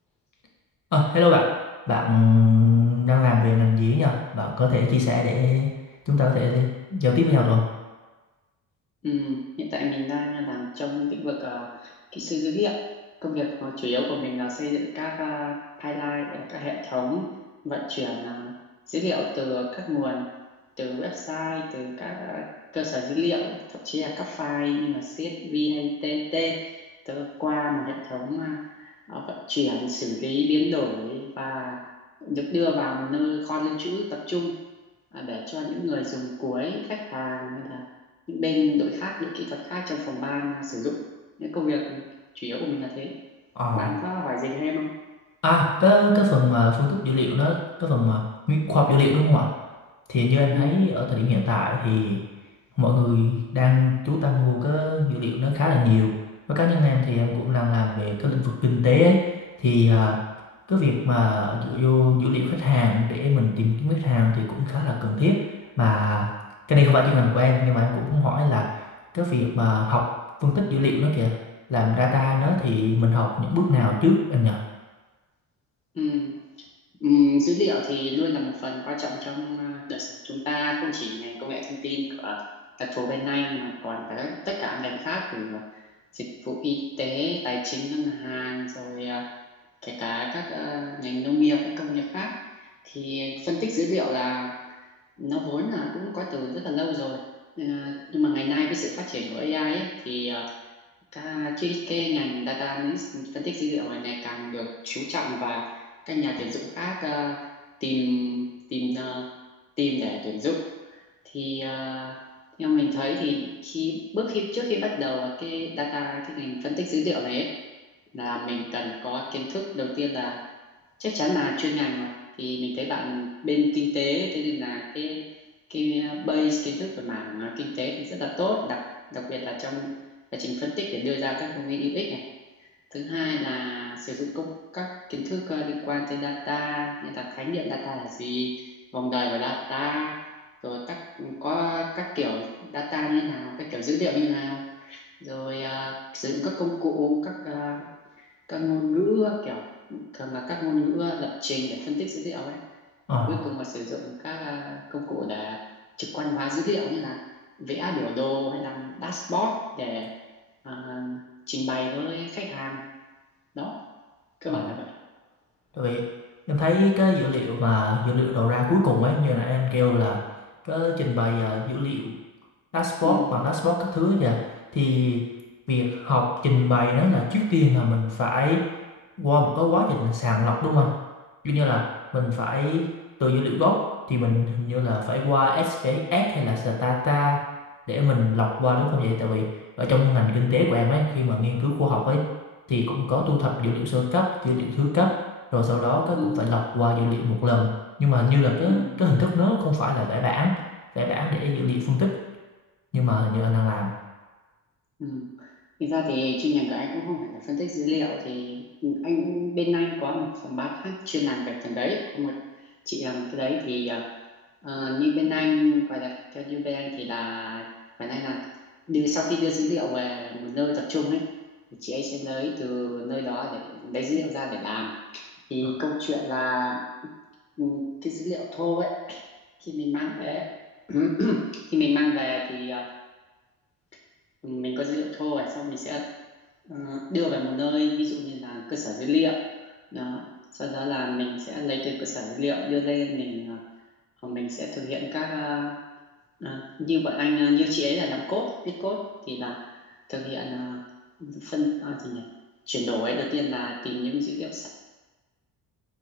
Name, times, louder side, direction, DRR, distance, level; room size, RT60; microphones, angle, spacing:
voice 1, 0.9-1.4 1.9-5.7 6.1-7.6 43.6-43.9 45.4-49.5 50.1-52.2 52.8-56.1 56.5-59.2 59.6-60.2 60.7-65.4 65.8-66.3 66.7-68.8 69.1-70.0 70.4-71.3 71.7-74.6 153.1-153.4 164.5-164.7 165.7-166.0 166.5-170.2 170.6-172.2 172.7-174.4 174.7-175.2 175.7-178.6 179.2-180.9 181.4-181.8 182.1-182.9 183.2-183.8 184.1-187.4 187.9-189.5 189.8-192.2 192.7-195.1 195.5-197.7 198.0-200.5 201.0-202.1 202.9-203.9, left 4 dB, 45° left, 1 dB, 0.7 m, -21 dB
voice 2, 9.0-12.7 13.2-17.3 17.6-18.5 18.9-20.2 20.8-22.4 22.7-31.8 32.2-34.5 35.1-37.8 38.3-41.0 41.4-42.0 42.3-43.1 43.7-44.9 50.5-50.8 75.9-76.3 77.0-82.4 82.8-85.8 86.1-89.2 89.8-92.3 92.8-94.5 95.2-97.2 97.6-100.5 101.1-105.6 106.1-107.4 107.8-109.3 109.8-110.7 111.2-112.2 112.6-117.5 118.1-120.4 121.0-122.1 122.4-125.2 125.7-128.8 129.1-129.9 130.3-132.2 132.9-138.5 138.9-140.1 140.6-147.9 148.2-149.6 149.9-152.6 153.2-155.6 156.0-157.2 157.6-160.1 160.6-161.2 161.5-162.8 163.5-163.7 164.4-164.9 173.0-173.3 196.1-196.5 198.7-199.0 205.0-205.5 205.8-212.4 212.9-214.0 214.6-217.6 218.0-218.4 218.9-221.2 221.8-225.2 225.5-226.8 227.6-229.2 229.6-230.5 230.9-232.8 234.4-236.1 236.7-239.4 239.9-240.2 240.6-243.6 244.2-245.7 246.4-249.0 249.3-249.6 250.1-250.8 251.2-252.2 252.7-254.7, left 3 dB, 15° left, -1 dB, 0.4 m, -28 dB
3.0 x 2.2 x 2.9 m, 1.2 s
supercardioid pair, 65°, 42 cm